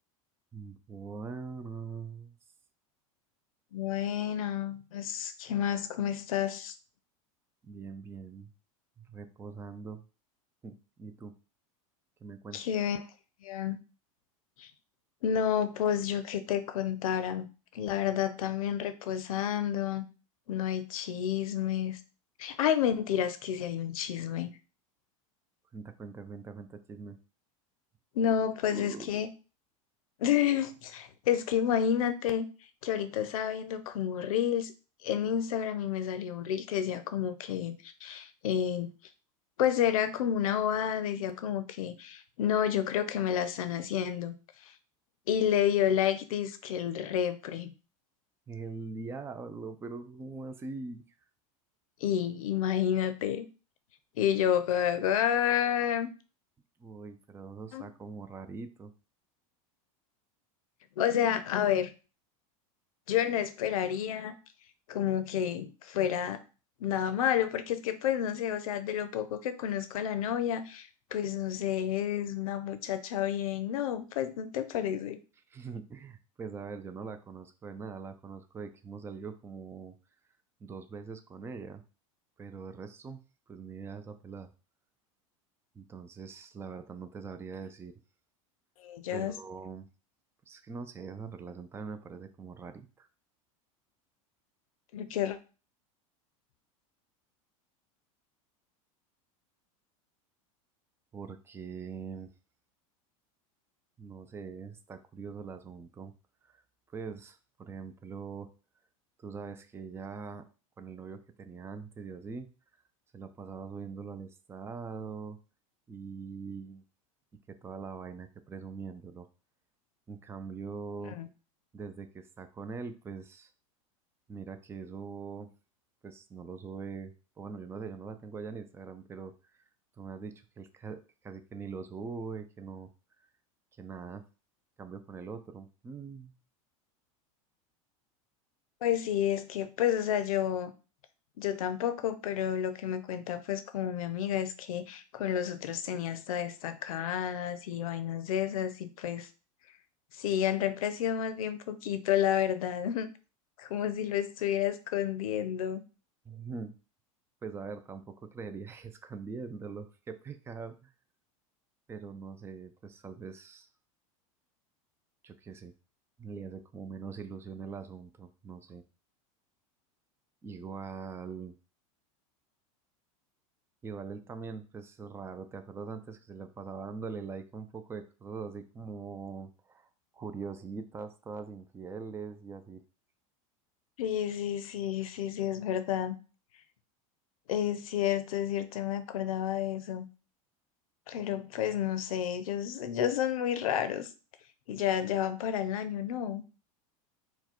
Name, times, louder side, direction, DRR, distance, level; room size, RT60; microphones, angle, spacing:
voice 1, 0.5-2.4 7.6-8.5 9.0-10.0 10.6-11.3 12.2-12.6 25.7-27.2 28.7-29.2 48.5-51.0 56.8-58.9 75.5-80.0 80.6-81.8 82.4-83.2 83.5-84.5 85.7-87.9 89.1-89.9 90.5-93.1 101.1-102.3 104.0-106.1 106.4-106.6 106.9-108.5 109.2-110.5 110.8-112.5 113.1-115.4 115.9-116.8 117.5-119.3 120.1-121.2 121.7-123.5 124.3-125.5 126.0-129.6 130.0-132.9 133.8-134.2 134.8-136.4 156.3-156.7 157.4-160.9 161.9-163.7 165.2-165.7 166.2-168.8 170.4-171.5 173.8-182.8, right 5 dB, 15° right, 9 dB, 0.4 m, -42 dB
voice 2, 3.7-6.7 12.5-13.1 13.4-13.8 14.6-14.7 15.2-20.1 20.5-22.0 22.4-24.5 28.1-29.3 30.2-32.5 32.8-34.7 35.0-38.9 39.6-44.3 45.3-47.7 52.0-53.5 54.2-56.1 57.7-57.8 61.0-61.9 63.1-64.4 64.9-66.4 66.8-75.2 88.8-89.3 94.9-95.4 121.1-121.3 138.8-140.7 141.4-149.3 150.1-153.1 153.6-155.8 184.0-186.2 187.5-190.1 191.1-194.1 194.7-196.4, left 10 dB, 85° left, 11 dB, 0.6 m, -30 dB
4.5 x 2.3 x 4.3 m, 0.34 s
supercardioid pair, 115°, 17 cm